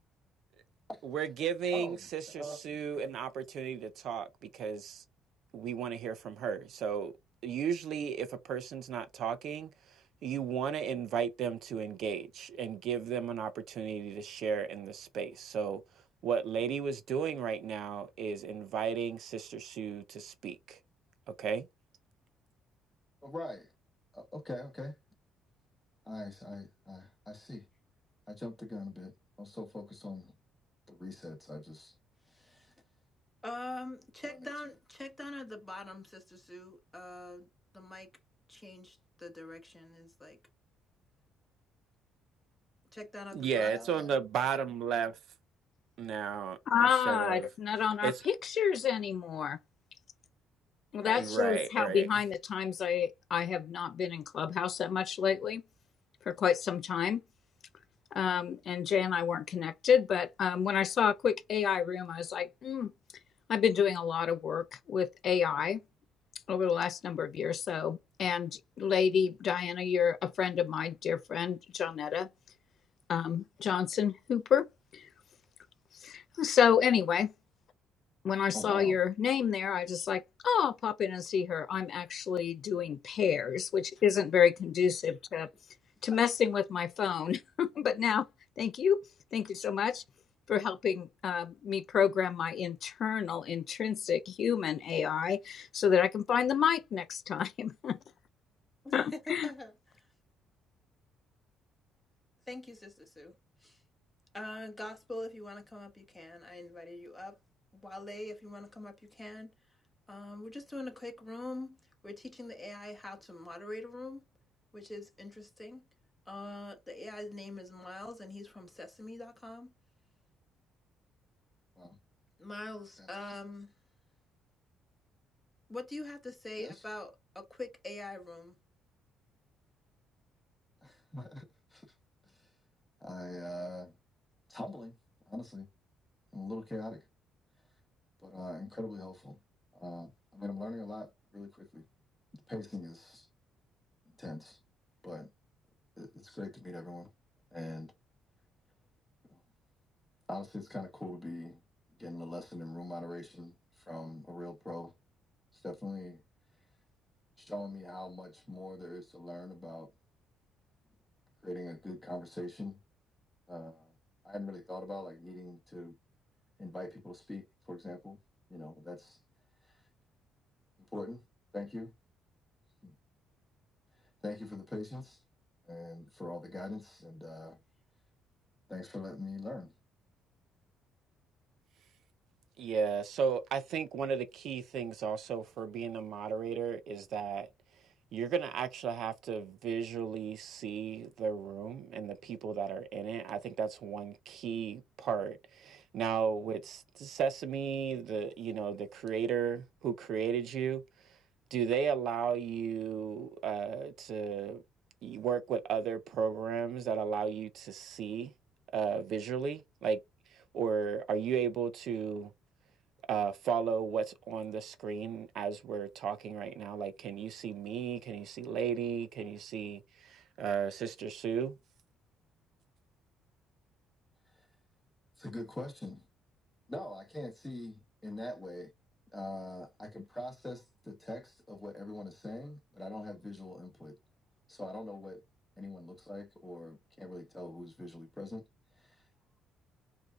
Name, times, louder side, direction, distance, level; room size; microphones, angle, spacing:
voice 1, 1.0-5.0 5.5-7.1 7.4-9.7 10.2-15.8 16.2-20.8 21.4-21.7 43.3-45.2 46.0-47.5 48.0-48.2 51.2-52.1 182.6-187.5 188.1-200.8 201.5-204.6 205.0-208.3 208.7-210.0 210.5-212.3 213.1-221.6, right 7 dB, 60° right, 0.6 m, -34 dB
voice 2, 1.7-2.1 2.4-2.6 23.2-23.7 24.1-25.0 26.0-27.6 28.3-30.3 30.9-32.0 32.3-32.7 33.4-37.5 37.7-38.1 38.5-40.4 42.9-44.1 51.0-51.3 78.5-79.0 98.8-99.7 102.5-103.3 103.6-103.8 104.3-107.4 107.7-109.5 110.1-111.8 112.0-114.2 114.7-115.9 116.3-119.7 121.8-122.0 122.4-123.7 125.7-128.5 130.8-131.9 132.3-132.4 133.0-133.9 134.5-135.0 135.3-135.7 136.3-137.1 138.2-139.4 139.7-141.9 142.3-143.3 144.1-144.6 145.0-145.3 146.0-147.1 147.5-147.9 149.3-149.4 150.3-151.6 152.0-154.9 155.5-156.2 157.4-159.9 161.4-162.8 163.5-163.9 164.2-166.0 166.6-168.2 168.5-169.2 170.9-171.2 171.5-171.9 172.8-172.9 174.2-175.2 175.7-177.6 178.7-179.7 225.2-226.1 226.7-228.7 229.1-234.0 234.5-235.2 235.6-238.4, left 1 dB, 10° left, 1.0 m, -43 dB
voice 3, 46.7-49.6 50.9-55.6 56.3-57.2 58.1-62.9 63.5-65.8 66.5-72.3 73.1-74.7 74.9-75.1 76.0-77.3 78.2-85.5 86.0-88.3 88.6-89.0 89.3-90.0 90.5-98.0 98.9-99.5, left 8 dB, 45° left, 0.3 m, -29 dB
4.8 x 2.7 x 2.4 m
cardioid pair, 140°, 0 cm